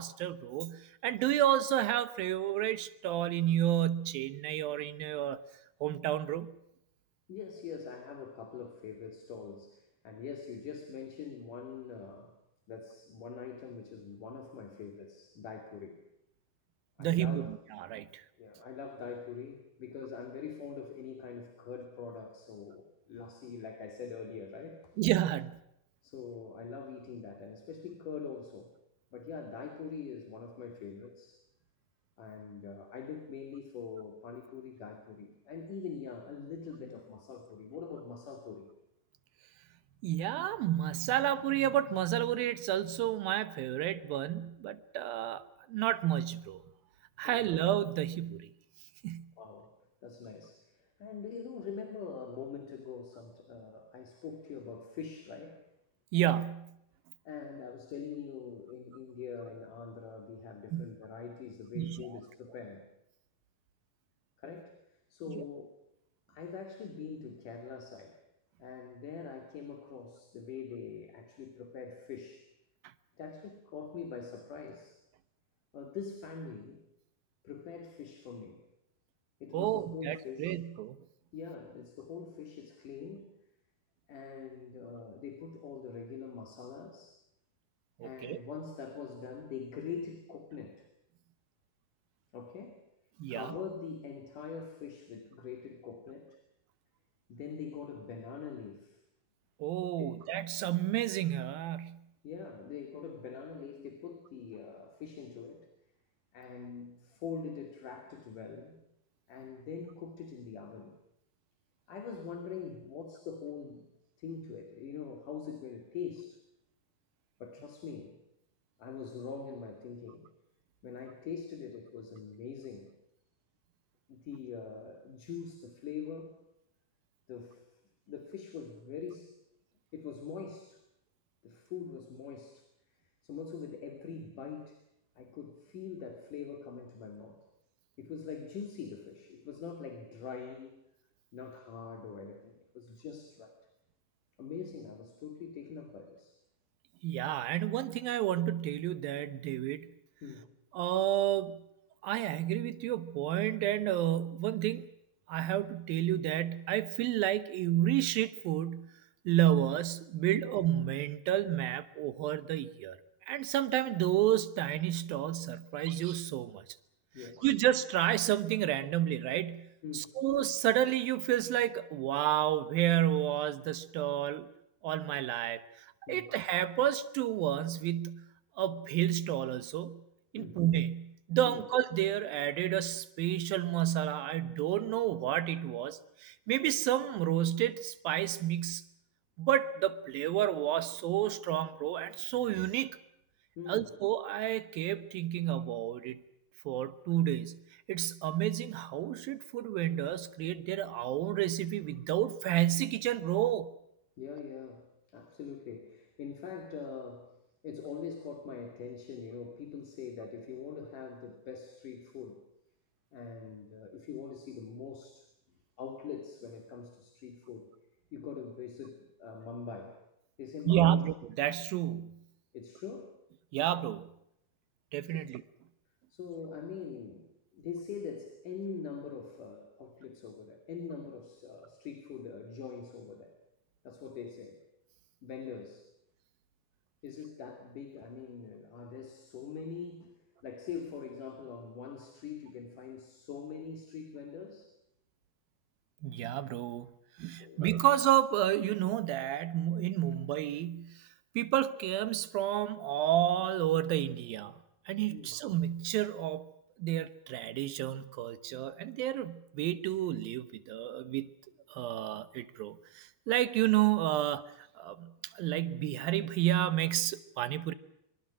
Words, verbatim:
faster, bro. And do you also have favorite stall in your Chennai or in your hometown, bro? Yes, yes, I have a couple of favorite stalls. And yes, you just mentioned one, uh, that's one item which is one of my favorites, Dai Puri. I The Hippo. love, Yeah, right. yeah, I love Dai Puri because I'm very fond of any kind of curd product. So, lassi, like I said earlier, right? Yeah, So, I love eating that and especially curd also. But yeah, Dai Puri is one of my favorites. And uh, I look mainly for Pani Puri, Dai Puri, and even, yeah, a little bit of Masal Puri. What about Masal Puri? yeah, masala puri. About masala puri, it's also my favorite one, but uh, not much, bro. I Oh, love dahi puri. wow, that's nice. And you know, remember a moment ago, some uh, I spoke to you about fish, right? Yeah, And I was telling you in India, in Andhra, we have different varieties, the way food is yeah, prepared, correct? yeah. So I've actually been to Kerala side, and there I came across the way they actually prepared fish. It actually caught me by surprise. Uh, this family prepared fish for me. It was the Oh, whole that's fish. great, bro. Yeah, it's the whole fish. It's cleaned, and uh, they put all the regular masalas. And Okay. once that was done, they grated coconut. Okay, Yeah. covered the entire fish with grated coconut. Then they got a banana leaf. Oh, They, that's amazing, huh? yeah, they got a banana leaf. They put the uh, fish into it and folded it, wrapped it well, and then cooked it in the oven. I was wondering what's the whole thing to it. You know, how's it going to taste? But trust me, I was wrong in my thinking. When I tasted it, it was amazing. The uh, juice, the flavor, the the fish was very. It was moist. The food was moist. So much so with every bite, I could feel that flavor come into my mouth. It was like juicy, the fish. It was not like dry, not hard or anything. It was just right. Amazing. I was totally taken up by this. Yeah, and one thing I want to tell you that, David, Hmm. uh, I agree with your point, and uh, one thing I have to tell you that I feel like every street food lovers build a mental map over the year, and sometimes those tiny stalls surprise you so much. You Yes. just try something randomly, right? Hmm. So suddenly you feels like, wow, where was the stall all my life? It Hmm. happens to once with a bhel stall also in Hmm. Pune. The Hmm. uncle there added a special masala. I don't know what it was. Maybe some roasted spice mix, but the flavor was so strong, bro, and so unique. Hmm. Also, I kept thinking about it for two days. It's amazing how street food vendors create their own recipe without fancy kitchen, bro. Yeah, yeah, absolutely. In fact, uh, it's always caught my attention. You know, people say that if you want to have the best street food and uh, if you want to see the most outlets when it comes to street food, you got to visit uh, Mumbai. They say Yeah, Mumbai, bro. That's true. it's true. Yeah, bro. Definitely. So, I mean, they say there's n number of uh, outlets over there, n number of uh, street food uh, joints over there. That's what they say. Vendors. Is it that big? I mean, are there so many? Like, say, for example, on one street, you can find so many street vendors? Yeah, bro. Because of uh, you know that Mu- in Mumbai, people comes from all over the India, and it's Hmm. a mixture of their tradition, culture, and their way to live with uh, with uh, it, bro. Like you know, uh, um, like Bihari Bhaiya makes pani puri.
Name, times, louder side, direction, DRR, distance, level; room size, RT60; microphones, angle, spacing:
voice 1, 0.0-5.4 5.8-6.5 17.0-18.2 25.0-25.6 40.0-46.6 47.2-48.5 49.0-49.3 56.1-56.7 60.7-60.8 61.8-62.1 65.4-65.5 79.5-81.0 88.0-88.4 93.2-93.6 99.6-102.0 147.0-149.9 150.7-151.6 152.0-154.9 155.3-158.9 159.3-163.0 163.3-166.7 167.2-169.7 169.9-174.5 174.8-178.3 178.6-180.0 180.3-188.8 189.4-193.0 193.7-196.2 196.7-197.6 197.9-203.7 220.7-222.2 223.5-224.1 224.9-225.4 246.0-246.9 247.2-251.1 251.4-254.6 254.9-256.5 256.8-261.3 261.7-267.7, right 13 dB, 80° right, 15 dB, 2.9 m, -31 dB
voice 2, 7.3-12.3 12.7-16.0 17.0-17.5 18.4-24.9 26.0-28.7 29.1-31.4 32.2-38.7 47.2-47.6 49.4-49.7 50.0-55.6 57.3-62.9 64.4-64.7 65.1-65.7 66.3-68.2 68.6-72.5 73.2-75.0 75.7-76.8 77.4-78.6 79.4-80.6 81.3-83.3 84.1-87.2 88.0-90.9 92.3-92.8 93.3-96.4 97.3-99.0 100.0-100.1 102.2-105.7 106.3-108.8 109.3-111.0 111.9-113.9 114.2-116.4 117.4-118.2 118.8-120.3 120.8-122.9 124.1-126.4 127.3-127.7 128.1-129.4 129.9-130.8 131.4-132.7 133.2-134.8 135.2-137.4 138.0-140.8 141.3-143.5 144.4-146.3 150.2-150.5 160.3-160.4 167.1-167.5 169.8-170.1 176.1-176.2 180.4-180.6 181.5-181.6 193.6-194.0 204.2-207.3 207.6-212.4 213.1-215.3 215.8-217.7 218.1-220.0 220.4-221.0 222.5-223.2 225.1-225.2 226.1-227.3 227.5-233.4 233.8-234.6 235.2-235.9 237.0-244.7 247.4-247.7 255.1-255.4, left 6 dB, 65° left, 5 dB, 4.0 m, -44 dB
25.0 x 25.0 x 6.1 m, 0.80 s
omnidirectional pair, 4.1 m